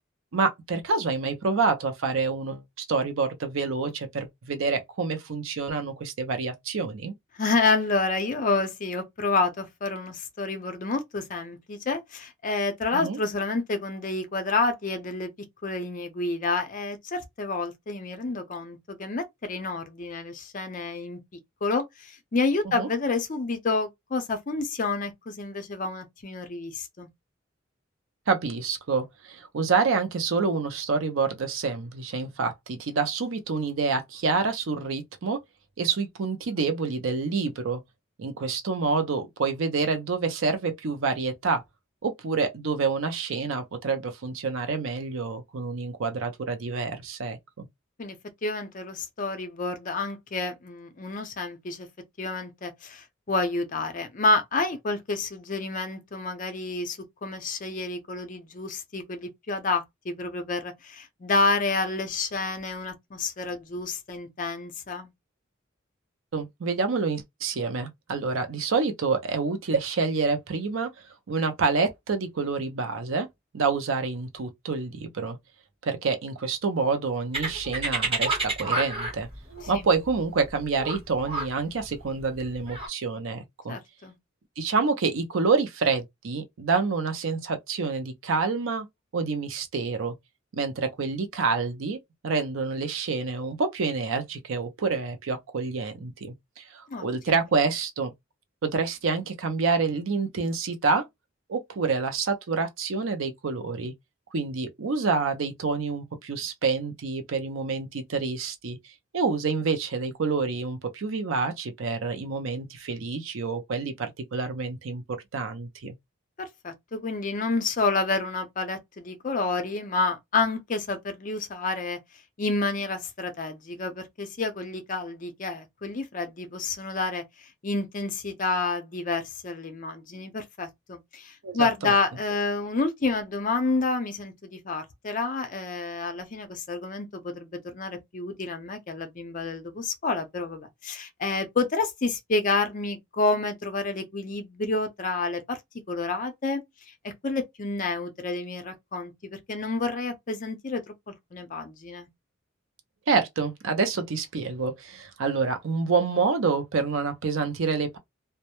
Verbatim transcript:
Ma per caso hai mai provato a fare uno storyboard veloce per vedere come funzionano queste variazioni? Eh, allora io sì, ho provato a fare uno storyboard molto semplice, ehm, tra Mh-mh. l'altro solamente con dei quadrati e delle piccole linee guida e certe volte io mi rendo conto che mettere in ordine le scene in piccolo mi aiuta a Mh-mh. vedere subito cosa funziona e cosa invece va un attimino rivisto. Capisco. Usare anche solo uno storyboard semplice, infatti, ti dà subito un'idea chiara sul ritmo e sui punti deboli del libro. In questo modo puoi vedere dove serve più varietà, oppure dove una scena potrebbe funzionare meglio con un'inquadratura diversa, ecco. Quindi effettivamente lo storyboard, anche, mhmm, uno semplice, effettivamente può aiutare. Ma hai qualche suggerimento magari su come scegliere i colori giusti, quelli più adatti, proprio per dare alle scene un'atmosfera giusta, intensa? Mh, vediamolo insieme. Allora, di solito è utile scegliere prima una palette di colori base da usare in tutto il libro, perché in questo modo ogni scena resta coerente, ma Sì, puoi comunque cambiare i toni anche a seconda dell'emozione, ecco. certo. Diciamo che i colori freddi danno una sensazione di calma o di mistero, mentre quelli caldi rendono le scene un po' più energiche oppure più accoglienti. Oltre a Ottimo. questo, potresti anche cambiare l'intensità oppure la saturazione dei colori. Quindi usa dei toni un po' più spenti per i momenti tristi e usa invece dei colori un po' più vivaci per i momenti felici o quelli particolarmente importanti. Perfetto, quindi non solo avere una palette di colori, ma anche saperli usare in maniera strategica, perché sia quelli caldi che quelli freddi possono dare intensità diverse alle immagini. Perfetto. Guarda, Esattamente. ehm, un'ultima domanda mi sento di fartela. Ehm, alla fine questo argomento potrebbe tornare più utile a me che alla bimba del doposcuola, però vabbè. Ehm, potresti spiegarmi come trovare l'equilibrio tra le parti colorate e quelle più neutre dei miei racconti? Perché non vorrei appesantire troppo alcune pagine. Certo, adesso ti spiego. Allora, un buon modo per non appesantire le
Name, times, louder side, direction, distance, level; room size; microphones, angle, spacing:
voice 1, 0.3-7.1 12.9-13.2 22.8-22.9 28.3-35.4 35.8-37.8 38.2-41.6 42.0-47.7 66.3-70.9 71.3-73.3 73.5-75.4 75.8-79.3 79.7-83.8 84.6-88.9 89.1-90.1 90.5-98.1 98.6-101.0 101.5-103.9 104.3-108.8 109.1-115.9 131.4-131.9 153.1-158.0, right 4 dB, 85° right, 0.5 m, -27 dB
voice 2, 7.4-15.3 15.6-21.2 21.6-27.1 48.0-48.2 48.4-51.9 52.2-65.1 79.7-79.9 83.7-84.2 96.9-97.5 116.4-122.0 122.4-127.2 127.6-145.6 145.9-146.6 147.2-152.1, left 3 dB, 40° left, 0.5 m, -29 dB
sound 1, 77.3-82.9, right 2 dB, 30° right, 1.0 m, -30 dB
2.2 x 2.0 x 2.8 m
head